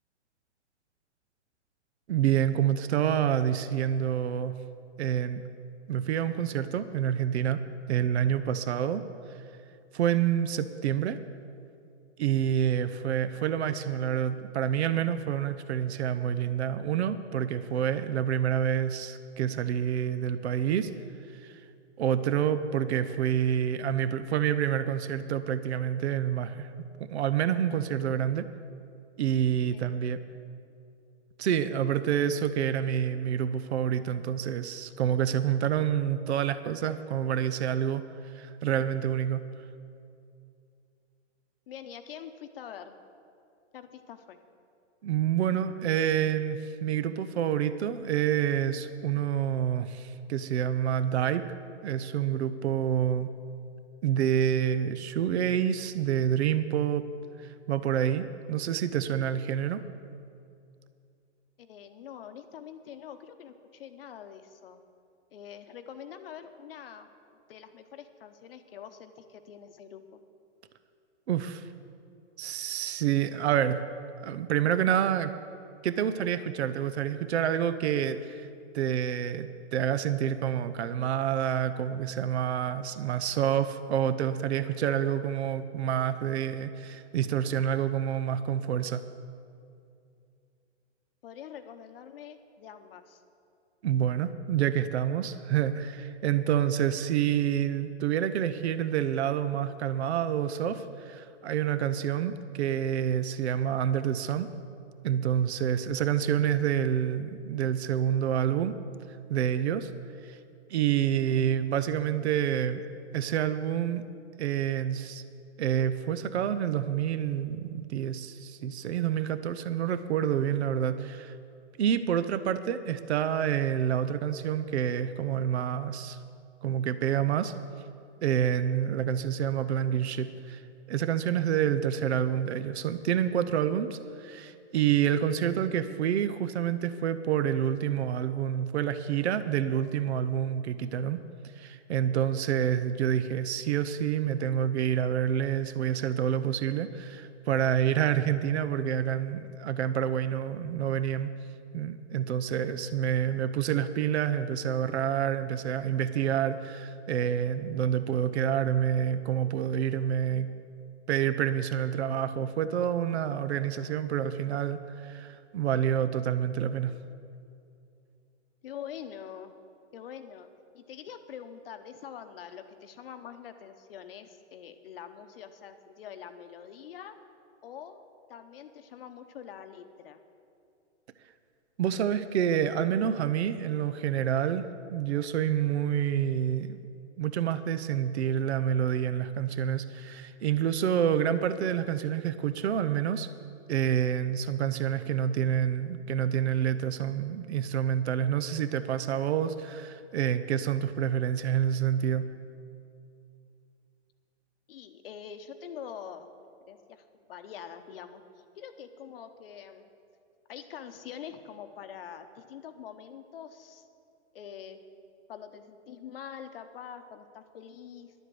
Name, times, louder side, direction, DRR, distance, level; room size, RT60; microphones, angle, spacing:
voice 1, 2.1-4.6 5.0-5.4 5.9-7.6 7.9-9.0 9.9-11.2 12.2-20.9 21.4-21.5 22.0-26.7 27.0-28.5 29.2-30.2 31.4-38.0 38.3-39.4 45.0-51.4 51.8-53.3 54.0-57.0 57.7-59.8 71.3-71.6 72.4-73.8 74.2-75.3 75.8-78.5 78.7-89.0 93.8-104.5 105.0-108.7 109.3-109.9 110.2-110.4 110.7-112.8 113.1-114.0 114.4-115.2 115.6-121.3 121.8-126.2 126.6-127.5 128.2-130.6 130.9-141.2 141.6-151.3 151.7-160.5 161.1-166.9 181.8-184.6 184.9-186.8 187.2-193.3 193.7-202.2, right 10 dB, 65° right, 13 dB, 0.8 m, -28 dB
voice 2, 29.7-30.2 41.7-43.0 43.7-44.4 61.6-64.8 65.3-67.1 67.5-70.2 91.2-93.2 111.3-111.4 168.6-169.5 169.9-170.5 170.7-177.2 177.6-178.0 178.3-180.2 204.7-206.3 206.7-209.9 210.5-213.9 214.3-214.8 215.3-218.1, left 8 dB, 55° left, 8 dB, 0.9 m, -45 dB
11.5 x 8.0 x 7.7 m, 2.5 s
hypercardioid pair, 145°, 35 cm